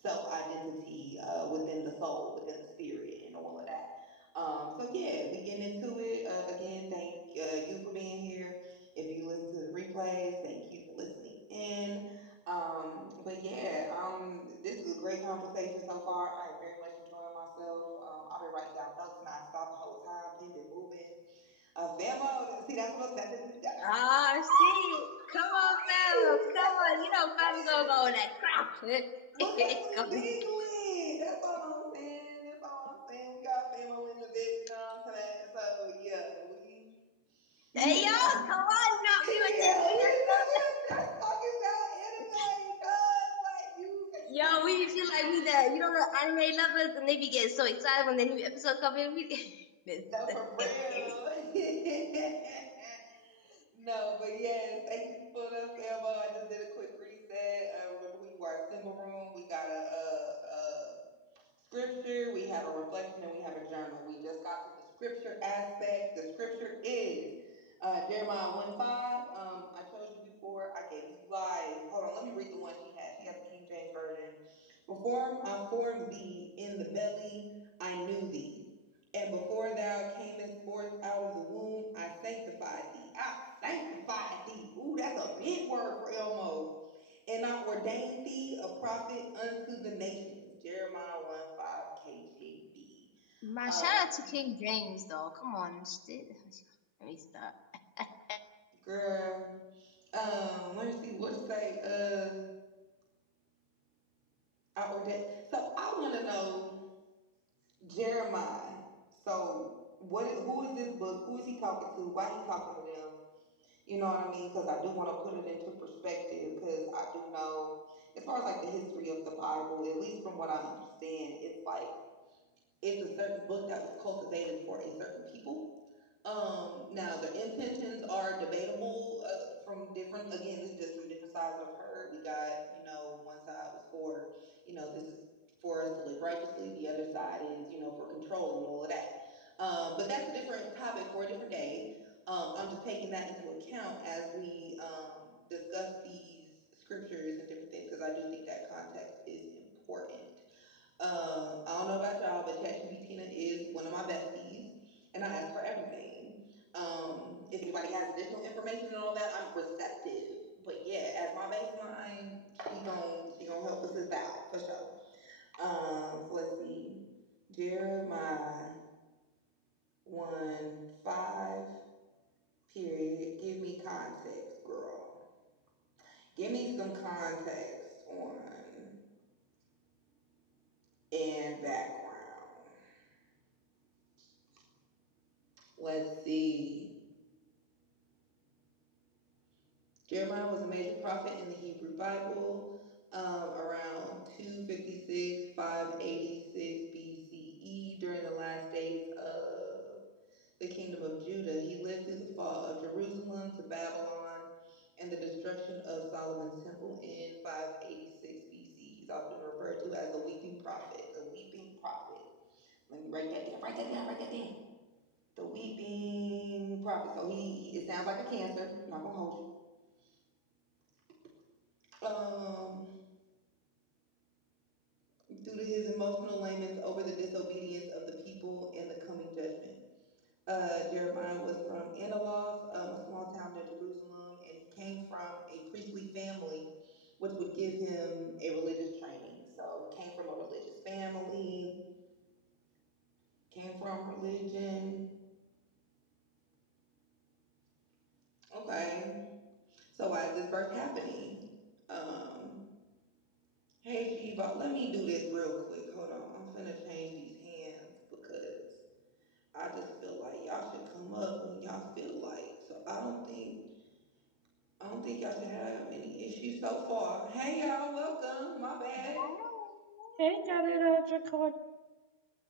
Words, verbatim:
self-identity uh, within the soul, within the spirit, and all of that. Um, so yeah, we get into it. Uh, again, thank uh, you for being here. If you listen to the replays, thank you for listening in. Um, but yeah, um, this is a great conversation so far. I am very much enjoying myself. Um, I've been writing down notes non-stop the whole time, keeping moving. Uh, Famo, see, that's what that is. Oh, see, come on, Famo, come on. You know, Famo's gonna go in that crap. Well, that's what we That's all I'm saying. That's all I'm saying. We got Famo in the Vietnam today, so yeah, we. Hey, yo, come on, not me with yeah, this. We're talking about anime, cause like you. Yo, we feel like we that. You know the anime lovers, and they be getting so excited when the new episode comes in. We. No, for real. No, but yes, thank you for the Famo. I just did a quick reset. Uh, remember who you are, Symbol Room. We got a, a, a scripture, we have a reflection, and we have a journal. We just got to the scripture aspect. The scripture is uh, Jeremiah one five. Um, I chose you before I gave you life. Hold on, let me read the one she has. She has a King James Version. Before I formed thee in the belly, I knew thee. And before thou camest forth out of the womb, I sanctified thee. I sanctified thee. Ooh, that's a big word for Elmo. And I ordained thee a prophet unto the nations. Jeremiah one five K J V. My uh, shout out to King James, though. Come on. Let me stop. Girl. Um, let me see what to say. Uh, I ordained. So I want to know Jeremiah. So, what? Who is this book? Who is he talking to? Why he talking to them? You know what I mean? Because I do want to put it into perspective, because I do know, as far as like the history of the Bible, at least from what I understand, it's like, it's a certain book that was cultivated for a certain people. Um, now, the intentions are debatable uh, from different, again, this is just from different sides I've heard. We got, you know, one side was for, you know, this is for us to live righteously. The other side is, you know, for control and all of that. Um, but that's a different topic for a different day. Um, I'm just taking that into account as we um, discuss these scriptures and different things, because I do think that context is important. Um, I don't know about y'all, but ChatGPT Tina is one of my besties, and I ask for everything. Um, if anybody has additional information and all that, I'm receptive. But yeah, as my baseline, she gon' she gon' help us out for sure. Um, so let's see, Jeremiah one five. Period. Give me context, girl. Give me some context on and background. Let's see. Jeremiah was a major prophet in the Hebrew Bible um, around two fifty-six, five eighty-six B C E, during the last days of the kingdom of Judah. He lived through the fall of Jerusalem to Babylon and the destruction of Solomon's temple in five eighty-six B C. He's often referred to as the weeping prophet. The weeping prophet. Let me write that down. Write that down. Write that down. The weeping prophet. So he, it sounds like a cancer. I'm not gonna hold you. Um. Due to his emotional laments over the disobedience of the people and the coming judgment. Uh, Jeremiah was from Anathoth, um, a small town near Jerusalem, and he came from a priestly family, which would give him a religious training. So he came from a religious family, came from religion. Okay, so why is this verse happening? Um, hey Shiva, let me do this real quick. Hold on, I'm finna change these hands because I just feel like y'all should come up when y'all feel like. So I don't think, I don't think y'all should have any issues so far. Hey y'all, welcome. My bad. Hey, got it, uh, record.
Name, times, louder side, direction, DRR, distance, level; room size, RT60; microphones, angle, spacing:
voice 1, 0.0-23.8 24.2-25.0 25.3-27.1 27.4-28.0 29.4-37.0 37.4-38.4 39.2-45.6 50.1-61.0 61.7-64.6 65.0-67.3 67.6-77.5 77.8-78.6 79.1-86.7 87.0-94.1 98.9-102.5 104.8-106.8 107.8-108.8 109.2-109.7 110.0-113.2 113.7-120.8 121.0-121.9 122.8-125.6 126.2-135.2 135.6-141.9 142.3-160.4 160.6-167.0 167.5-168.8 170.1-171.8 172.7-175.2 176.0-178.9 181.1-183.0 184.2-184.3 185.6-186.9 190.1-192.6 193.1-200.0 200.3-212.2 212.5-214.5 215.4-219.5 222.0-222.9 225.3-229.8 230.5-241.7 243.5-245.1 248.5-249.2 249.7-251.5 251.9-252.6 253.8-257.9 258.3-258.7 259.5-263.5 264.8-269.3, right 2 dB, 40° right, -2 dB, 5.0 m, -38 dB
voice 2, 23.8-25.0 25.3-29.1 29.3-30.3 37.8-40.5 42.4-42.5 44.3-51.2 93.4-96.6 97.0-97.6 98.0-98.4 269.0-270.2, left 10 dB, 80° left, 5 dB, 4.2 m, -31 dB
voice 3, 270.2-271.5, right 6 dB, 55° right, 5 dB, 2.4 m, -30 dB
24.5 x 19.0 x 9.3 m, 1.2 s
omnidirectional pair, 5.5 m